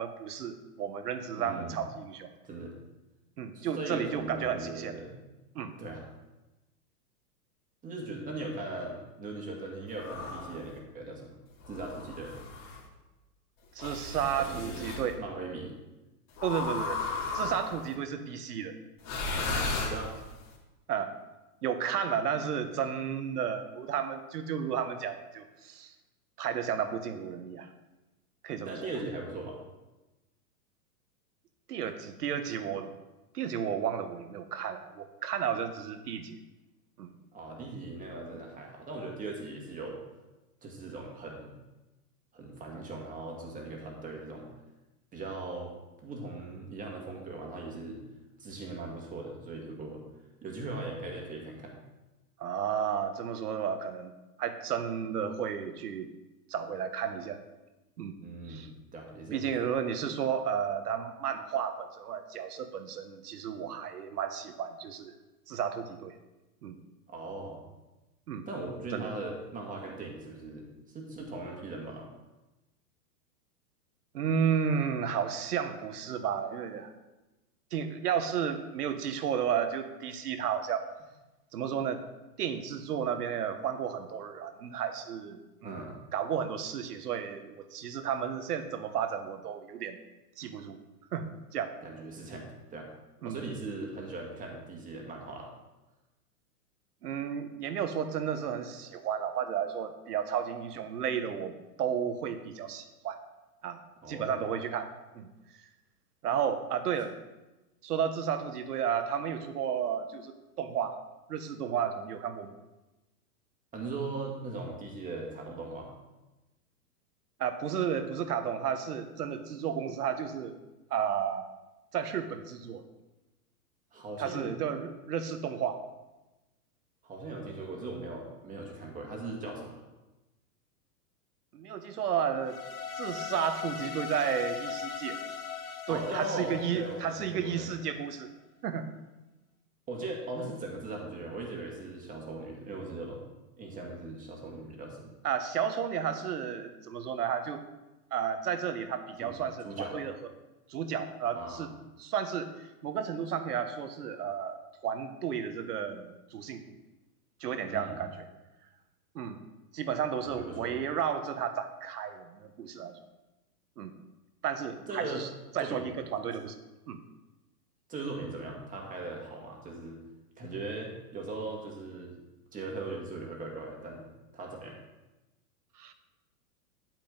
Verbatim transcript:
而不是我们认知上的超级英雄。对、嗯，嗯，就这里就感觉很新鲜。嗯，对啊。那就是觉得，那你有看？如果你选择，你应该有看 D C 的那个叫什么？自杀突击队。自杀突击队。马维米。不不不不不，自杀突击队是 D C 的。啊、嗯，有看了，但是真的如他们就就如他们讲的，就拍的相当不尽如人意啊，可以这么说。第二集还不错吗？第二集，第二集我第二集我忘了我有没有看，我看的好像只是第一集。嗯。啊，第一集那个真的还好，但我觉得第二集也是有，就是这种很很反英雄，然后组成一个团队的这种比较不同一样的风格嘛，然后也是执行的蛮不错的，所以如果有机会的话也可以可以看看。啊，这么说的话，可能还真的会去找回来看一下。嗯嗯，对啊，毕竟如果你是说呃，他漫画本身或者角色本身，其实我还蛮喜欢，就是自杀突击队。嗯。哦。嗯。但我觉得他的漫画跟电影是不是是是同一批人吗？嗯，好像不是吧？因为要是没有记错的话，就 D C 它好像怎么说呢？电影制作那边也换过很多人，还是嗯搞过很多事情，所以我其实他们现在怎么发展我都有点记不住。这样感觉是这样，对啊。嗯、所以你是很喜欢看 D C 的漫画？嗯，也没有说真的是很喜欢啊，或者来说比较超级英雄类的我都会比较喜欢啊，基本上都会去看。嗯，然后啊，对了，说到自杀突击队啊，他们有出过就是动画，日式动画的时候你有看过吗？你说那种 D C 的卡通动画？啊，不是不是卡通，它是真的制作公司，它就是啊、呃、在日本制作的，它是叫日式动画。好像有听说过，这我没有没有去看过，它是叫什么？没有记错的话，自杀突击队在异世界，对，哦、它是一个异，哦、它是一个异世界故事。我记得哦，那是整个自杀突击队，我一直以为是小丑女，因为我只有印象是小丑女比较深。啊，小丑女它是怎么说呢？它就啊、呃，在这里它比较算是团队的和主角，呃，是算是某个程度上可以来说是呃团队的这个主性。就有点这样的感觉，嗯，基本上都是围绕着它展开的那个故事来说，嗯，但是还是再说一个团队的故事，嗯。这个作品怎么样？他拍的好吗？就是感觉有时候就是结合太多元素也会怪怪的，但他怎么样？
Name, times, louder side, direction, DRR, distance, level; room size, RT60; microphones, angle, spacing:
voice 1, 0.0-2.3 3.4-5.0 5.5-5.7 13.7-15.2 16.4-17.0 17.3-18.8 20.9-21.1 21.6-25.9 26.4-27.7 28.4-28.8 31.7-32.9 33.3-36.4 37.0-37.1 52.4-54.1 54.4-56.1 56.5-57.4 58.0-58.1 58.5-58.7 59.3-65.2 65.5-66.2 66.6-66.8 68.3-68.5 68.9-69.1 74.1-76.9 77.7-80.9 81.5-82.0 82.4-85.8 86.1-90.0 90.4-90.8 91.1-91.7 93.2-93.5 97.0-103.2 103.6-103.8 104.1-105.3 106.2-107.1 107.8-111.0 111.3-112.5 117.4-120.5 120.9-121.5 121.9-122.8 124.2-125.8 131.5-132.6 132.9-135.2 135.9-138.3 138.6-138.9 145.2-147.6 148.1-150.1 150.7-151.7 152.0-156.8 157.4-158.2 159.1-159.4 159.7-163.0 163.8-163.9 164.4-165.3 165.5-167.0 175.8-175.9, right 8 dB, 70° right, 9 dB, 1.3 m, -33 dB
voice 2, 1.3-1.8 2.5-2.7 3.5-5.2 5.8-6.0 7.8-11.4 11.7-12.4 14.4-15.7 19.9-20.1 28.7-29.6 37.3-40.0 40.6-41.5 42.3-44.5 45.1-45.8 46.0-48.0 48.4-50.0 50.4-51.8 58.2-59.7 67.1-67.6 68.5-72.1 85.6-86.0 91.8-92.9 93.2-95.5 104.0-104.4 113.7-115.9 123.9-124.5 127.0-129.8 135.9-137.8 139.9-143.2 143.6-145.1 149.2-149.4 149.6-150.1 151.3-151.7 157.6-158.0 160.2-160.8 164.9-165.2 165.6-165.9 167.9-170.0 170.4-172.1 172.5-174.1 174.3-174.8, right 2 dB, 15° right, 0 dB, 2.0 m, -39 dB
sound 1, 10.0-10.6 11.6-12.8 13.8-15.1 16.4-17.9 19.0-20.4, left 3 dB, 35° left, 2.8 m, -35 dB
sound 2, 132.4-137.7, left 6 dB, 65° left, 2.2 m, -39 dB
10.5 x 9.2 x 3.8 m, 1.0 s
hypercardioid pair, 135°, 47 cm